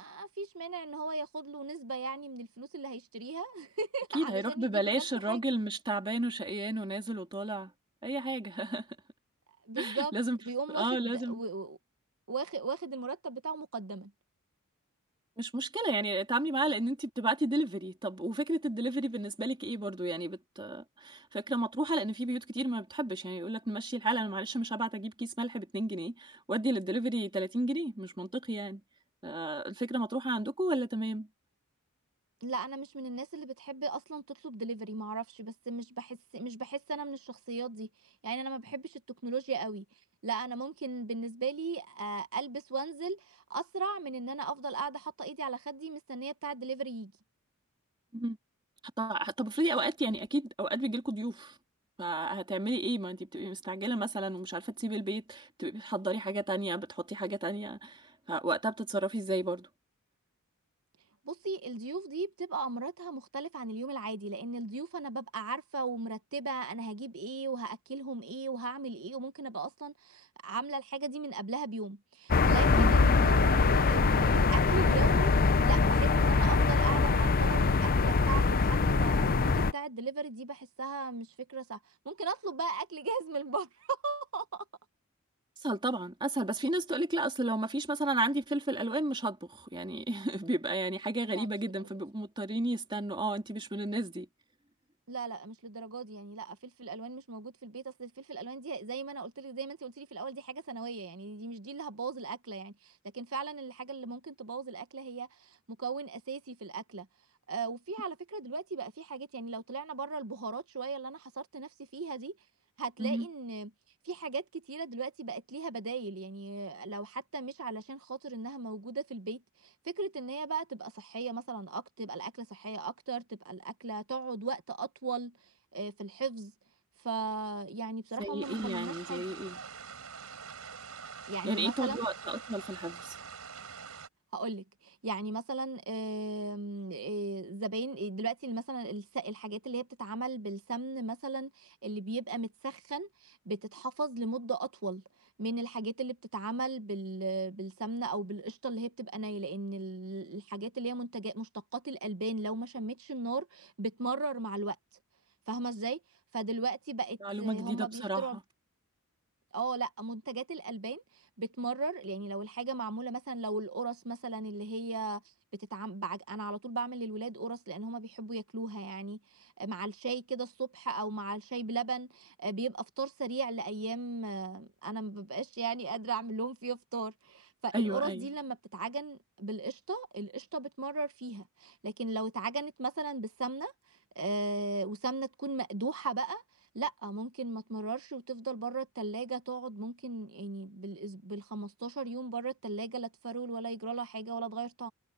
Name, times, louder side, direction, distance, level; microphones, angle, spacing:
voice 1, 0.0-5.4 9.7-10.1 10.5-11.8 12.3-14.1 32.4-39.8 40.2-47.1 61.2-81.8 82.0-84.6 91.3-91.5 95.1-107.1 107.5-112.3 112.8-113.7 114.0-125.3 125.7-126.5 127.0-129.2 131.3-132.0 134.3-154.8 155.5-156.0 156.3-158.4 159.5-165.2 165.5-183.7 184.1-186.4 186.7-194.9, right 4 dB, 65° right, 1.1 m, -37 dB
voice 2, 4.1-7.7 8.0-8.9 9.8-10.4 10.7-11.4 15.4-28.8 29.2-31.3 48.1-48.4 49.0-51.5 52.0-59.7 72.7-72.9 85.6-94.3 113.0-113.3 128.2-129.6 131.4-133.2 157.2-158.4 177.7-178.3, right 2 dB, 20° right, 2.6 m, -33 dB
sound 1, 72.3-79.7, left 4 dB, 40° left, 0.6 m, -24 dB
sound 2, 128.4-134.1, right 6 dB, 85° right, 4.6 m, -45 dB
head